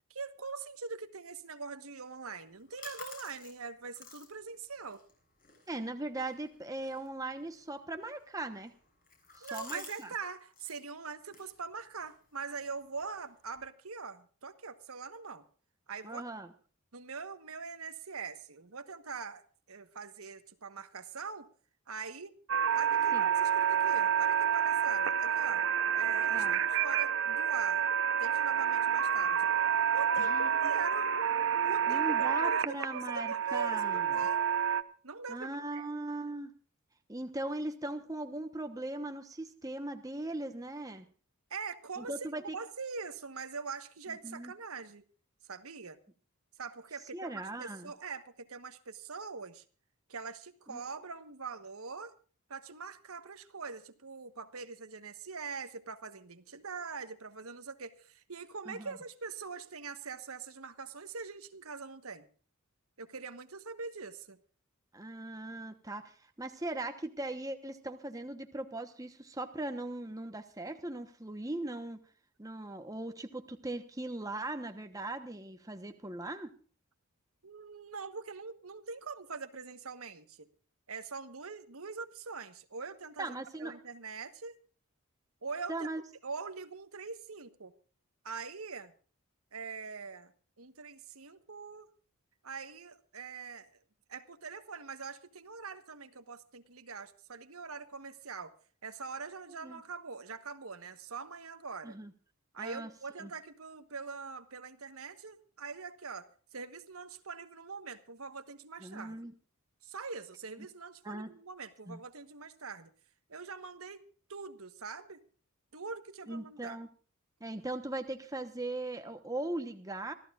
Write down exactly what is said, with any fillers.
Que, qual o sentido que tem esse negócio de online? Não tem nada online, é, vai ser tudo presencial. É, na verdade, é online só para marcar, né? Só não, mas marcar. É tá. Seria online se fosse para marcar. Mas aí eu vou, abro aqui, ó. Tô aqui, ó, com o celular na mão. Aí vou uhum. no meu, meu I N S S. Vou tentar fazer, tipo, a marcação. Aí, olha o que tá escrito aqui. Olha que palhaçada. Aqui, ó. É, estamos fora do ar. Tente novamente mais tarde. O tempo inteiro. O tempo não dá para marcar. Não dá pra ah, então eles estão com algum problema no sistema deles, né? É, como então, se fosse ter... isso, mas eu acho que já é de sacanagem, sabia? Sabe por quê? Porque tem umas pessoas, é, porque tem umas pessoas que elas te cobram um valor para te marcar para as coisas, tipo para perícia de I N S S, para fazer identidade, para fazer não sei o quê. E aí, como uhum. é que essas pessoas têm acesso a essas marcações se a gente em casa não tem? Eu queria muito saber disso. Ah, tá. Mas será que daí eles estão fazendo de propósito isso só para não, não dar certo, não fluir, não, não, ou tipo, tu ter que ir lá, na verdade, e fazer por lá? Não, porque não, não tem como fazer presencialmente. É, são duas, duas opções. Ou eu tento tá, ajudar pela não... internet, ou eu, tá, tento, mas... ou eu ligo um três cinco. Aí, é, um três cinco, aí... É, É por telefone, mas eu acho que tem horário também que eu posso ter que ligar. Acho que só liga em horário comercial. Essa hora já, já não acabou. Já acabou, né? Só amanhã agora. Uhum. Aí ah, eu vou tentar aqui pelo, pela, pela internet. Aí aqui, ó. Serviço não disponível no momento. Por favor, tente mais tarde. Uhum. Só isso. Serviço não disponível ah. no momento. Por favor, tente mais tarde. Eu já mandei tudo, sabe? Tudo que tinha para mandar. Então, é, então, tu vai ter que fazer ou ligar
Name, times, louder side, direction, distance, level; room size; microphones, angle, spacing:
voice 1, 0.1-5.0 9.4-15.4 15.9-16.2 16.9-21.5 21.9-22.4 22.7-25.7 26.0-27.8 28.2-29.5 29.9-31.1 31.6-34.4 35.0-35.9 41.5-42.2 42.5-45.0 45.5-46.0 46.6-49.6 50.1-52.1 52.5-62.3 63.0-64.4 77.4-80.5 80.9-84.6 85.4-85.9 86.2-87.7 88.2-88.9 89.5-90.3 90.6-91.9 92.4-93.7 94.1-98.5 98.8-102.0 102.5-109.2 109.8-112.9 113.3-115.2 115.7-116.8, right 5 dB, 80° right, 1.4 m, -43 dB
sound 1, 2.4-10.1 10.3-10.8 11.3-13.6, left 5 dB, 40° left, 6.9 m, -54 dB
voice 2, 5.7-8.7 9.4-10.1 16.0-16.5 23.1-23.2 26.3-26.6 30.2-30.5 31.9-34.2 35.3-36.5 37.1-41.0 42.0-42.6 44.1-44.5 47.1-47.9 50.7-50.8 58.7-59.0 64.9-72.0 72.4-76.5 83.2-83.8 85.7-86.0 99.6-99.8 101.8-102.1 102.6-102.9 103.2-103.3 108.8-109.3 111.0-111.3 111.9-112.0 116.3-116.9 117.4-120.1, right 2 dB, 15° right, 1.1 m, -39 dB
sound 2, 22.5-34.8, right 8 dB, 60° right, 0.9 m, -29 dB
26.0 x 15.0 x 2.5 m
head